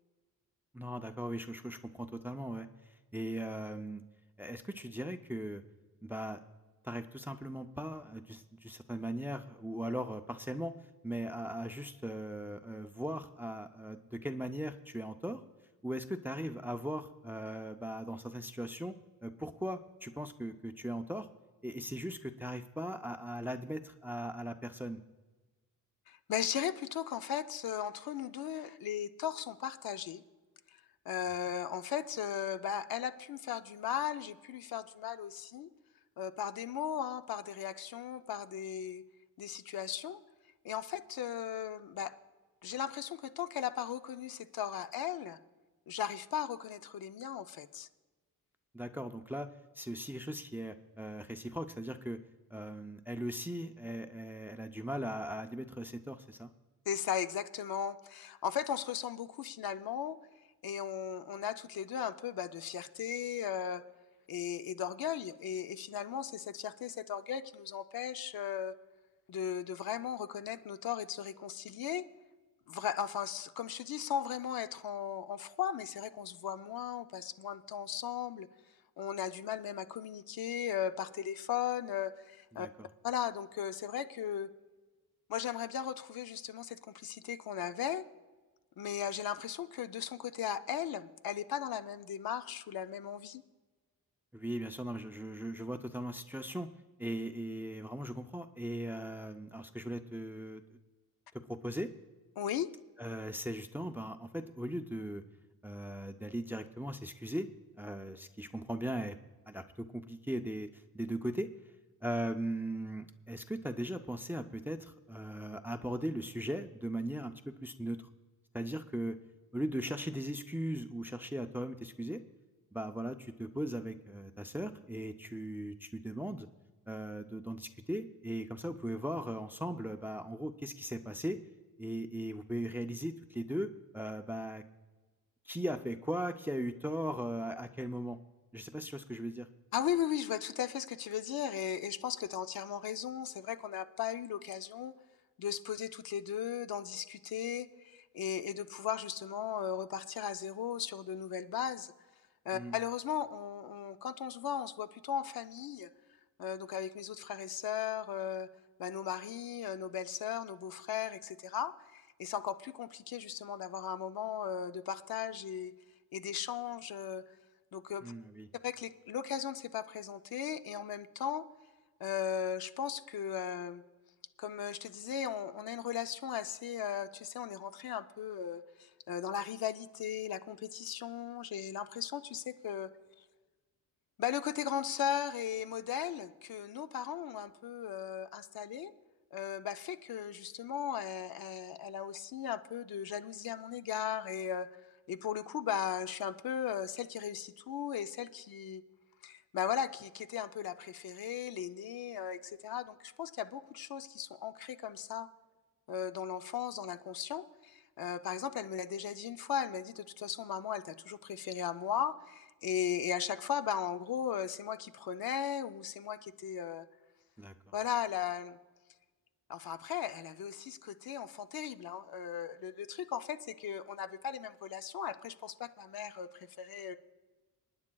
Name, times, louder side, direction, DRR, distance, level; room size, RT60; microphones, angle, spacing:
voice 1, 0.7-2.7 3.1-4.0 4.4-5.6 6.0-6.4 6.8-10.7 11.0-15.4 15.8-18.9 19.2-21.3 21.6-25.0 48.7-49.5 49.8-52.2 52.5-56.5 82.5-82.9 94.3-96.7 97.0-100.6 101.5-101.9 103.0-105.2 105.6-107.5 107.8-109.2 109.5-111.5 112.0-118.1 118.5-119.2 119.5-122.2 122.7-126.5 126.9-131.4 131.8-134.6 135.5-138.2 138.5-139.5 152.5-152.7 168.0-168.5 217.4-217.5, equal, 5° right, 8 dB, 0.4 m, -39 dB
voice 2, 26.1-30.2 31.1-35.7 36.2-39.0 39.4-40.2 40.6-42.1 42.6-45.4 45.9-47.9 56.9-60.2 60.6-63.8 64.3-68.7 69.3-72.0 72.7-78.5 79.0-82.7 83.0-84.5 85.3-88.0 88.8-93.4 102.4-102.7 139.7-144.9 145.4-151.9 152.5-155.9 156.4-158.5 158.8-165.7 166.1-167.2 167.7-168.1 168.6-171.4 172.0-173.8 174.4-182.9 184.2-188.9 189.3-194.7 195.1-198.8 199.2-205.3 205.9-216.9 217.7-218.6 219.5-226.9, left 9 dB, 75° left, 11 dB, 0.6 m, -37 dB
28.0 x 9.6 x 2.3 m, 1.2 s
wide cardioid pair, 160°, 36 cm